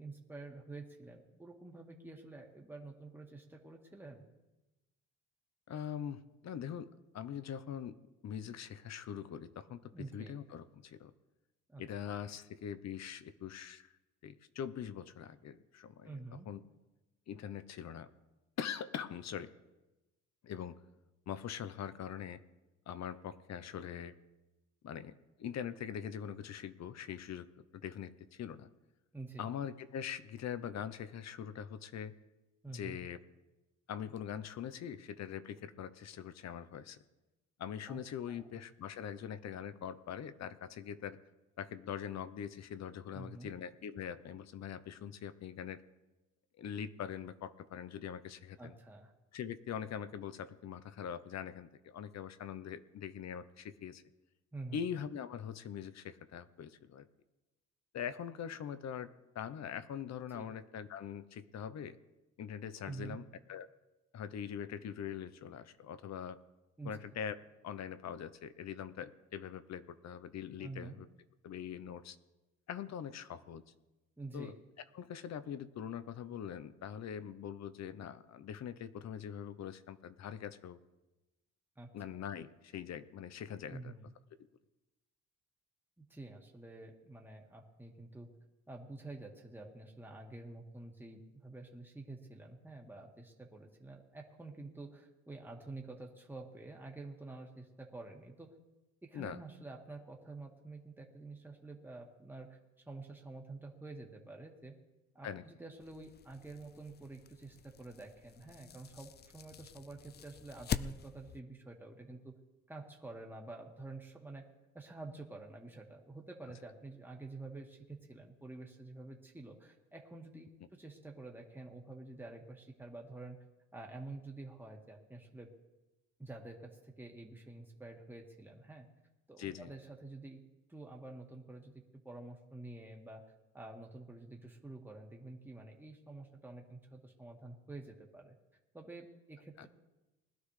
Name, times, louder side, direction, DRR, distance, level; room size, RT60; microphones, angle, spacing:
voice 1, 0.0-4.2 9.9-10.3 11.7-11.8 16.0-16.5 29.1-29.5 32.6-33.0 37.9-38.0 38.3-38.6 43.1-43.6 48.6-49.1 54.5-54.8 60.3-60.5 62.8-63.2 66.8-67.1 70.6-71.0 74.2-74.5 81.8-81.9 83.7-84.1 86.0-88.3 88.7-98.5 99.0-104.7 105.2-112.3 112.7-114.5 114.7-123.4 123.7-125.5 126.2-128.9 129.3-130.4 130.7-133.2 133.5-138.3 138.7-139.7, right 2 dB, 5° right, 0 dB, 1.8 m, -49 dB
voice 2, 5.7-8.0 8.2-11.1 11.8-14.0 14.2-16.1 16.5-16.6 17.3-18.1 18.6-19.5 20.4-20.8 21.3-22.4 22.9-24.2 24.8-27.5 27.7-28.7 29.4-32.1 32.7-33.2 33.9-37.0 37.6-41.2 41.6-45.8 46.6-48.7 49.3-54.0 54.7-57.1 57.9-62.0 62.4-63.7 64.1-66.4 66.8-67.4 67.6-71.1 71.4-72.2 72.7-73.6 74.3-74.5 74.9-80.8 81.9-83.9 99.1-99.4 105.2-105.4 129.4-129.7 139.6-139.7, left 8 dB, 60° left, 13 dB, 0.8 m, -43 dB
sound 1, 105.8-111.4, left 8 dB, 35° left, 0.4 m, -44 dB
20.5 x 12.0 x 3.3 m, 1.0 s
cardioid pair, 90°, 30 cm